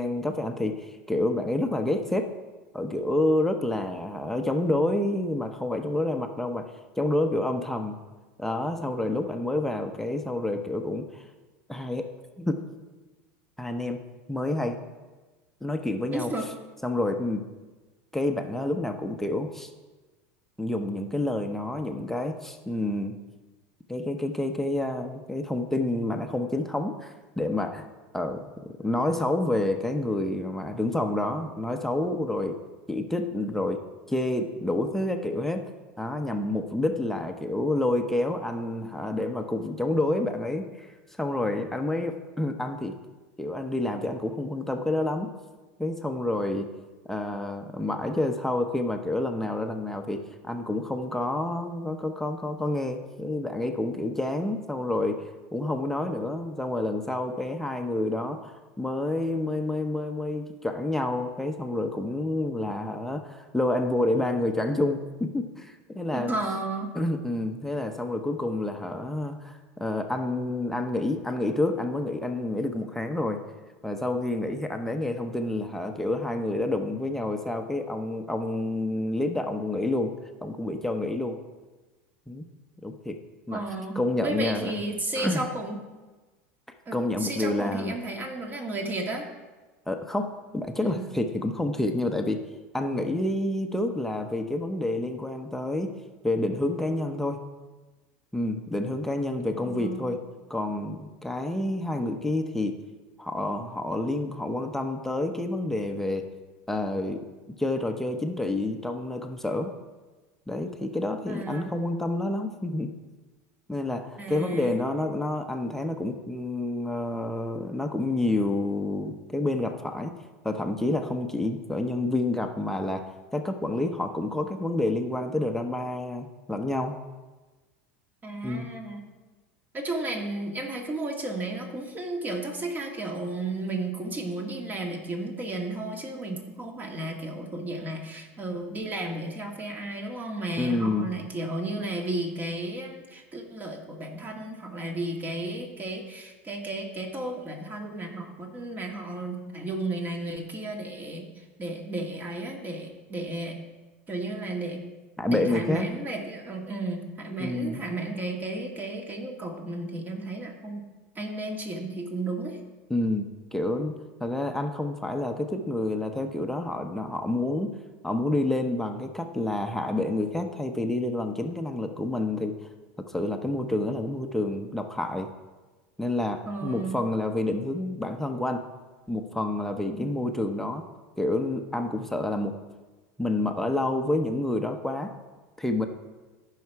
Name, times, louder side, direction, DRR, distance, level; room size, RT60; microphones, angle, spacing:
voice 1, 0.0-2.3 2.7-6.7 7.0-8.0 8.4-11.2 11.7-12.1 12.4-12.6 13.6-14.0 14.3-14.8 15.6-16.3 16.8-17.4 18.1-19.7 20.6-23.2 23.9-27.8 28.1-32.6 32.9-33.8 34.1-35.6 36.0-42.9 43.4-45.3 45.8-46.7 47.1-66.3 66.9-73.4 73.8-80.1 80.4-81.4 82.3-82.5 82.8-83.2 83.5-83.6 83.9-84.8 85.2-85.4 86.9-87.9 89.9-92.4 92.7-95.9 96.2-97.4 98.3-100.2 100.5-102.7 103.2-106.2 106.7-107.2 107.6-109.7 110.5-112.9 113.7-120.2 120.4-127.0 128.4-128.7 140.6-141.1 155.2-155.9 157.4-157.8 162.9-163.9 164.2-167.7 168.0-172.5 173.1-175.3 176.0-178.6 179.1-180.8 181.2-182.5 183.2-185.1 185.6-185.9, left 2 dB, 5° left, 4 dB, 0.9 m, -28 dB
voice 2, 16.1-16.5 66.1-66.9 83.5-84.0 84.2-85.8 86.9-89.3 90.8-91.0 99.5-100.2 111.3-111.7 114.2-114.8 128.2-129.0 129.7-153.6 154.1-154.8 155.3-160.8 161.2-162.6 176.5-177.0 179.9-180.1, right 2 dB, 25° right, 2 dB, 2.0 m, -33 dB
14.0 x 5.7 x 4.7 m, 1.2 s
hypercardioid pair, 95°, 7 cm